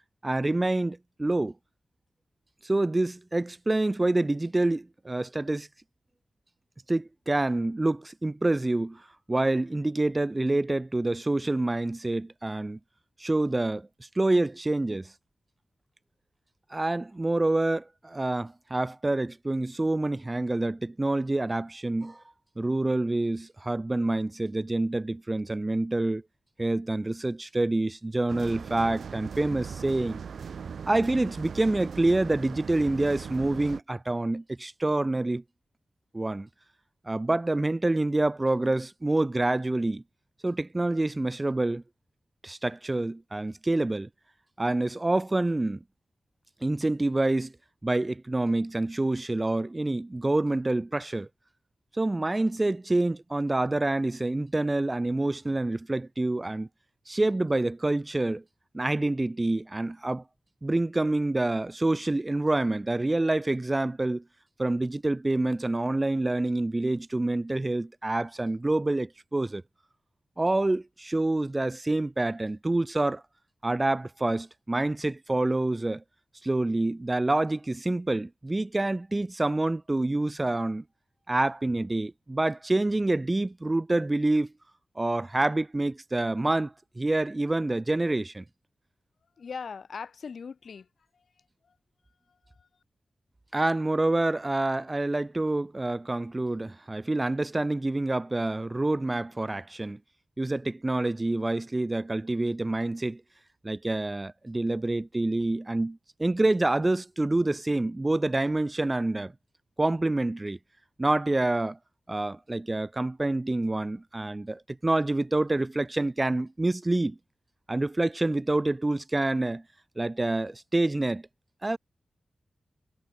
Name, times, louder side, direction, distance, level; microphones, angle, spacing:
voice 1, 0.2-1.5 2.6-5.7 6.9-9.0 9.3-12.8 13.2-13.9 14.2-15.1 16.7-22.2 22.6-26.2 26.6-30.2 30.9-35.4 36.1-36.5 37.1-40.0 40.4-41.8 42.4-44.1 44.6-45.8 46.6-47.5 47.8-51.3 51.9-56.7 57.1-58.4 58.7-60.2 60.6-64.2 64.6-69.6 70.4-73.2 73.6-76.0 76.4-80.8 81.3-84.5 85.0-88.4 93.5-100.0 100.4-103.2 103.6-109.3 109.8-110.6 111.0-111.8 112.1-117.2 117.7-119.6 120.0-121.2 121.6-121.8, right 2 dB, 20° right, 0.7 m, -27 dB
sound 1, 28.3-33.8, right 6 dB, 85° right, 0.9 m, -39 dB
voice 2, 89.4-90.9 91.1-91.2 91.6-91.7 92.3-92.7, left 5 dB, 70° left, 1.4 m, -40 dB
wide cardioid pair, 110°, 0 cm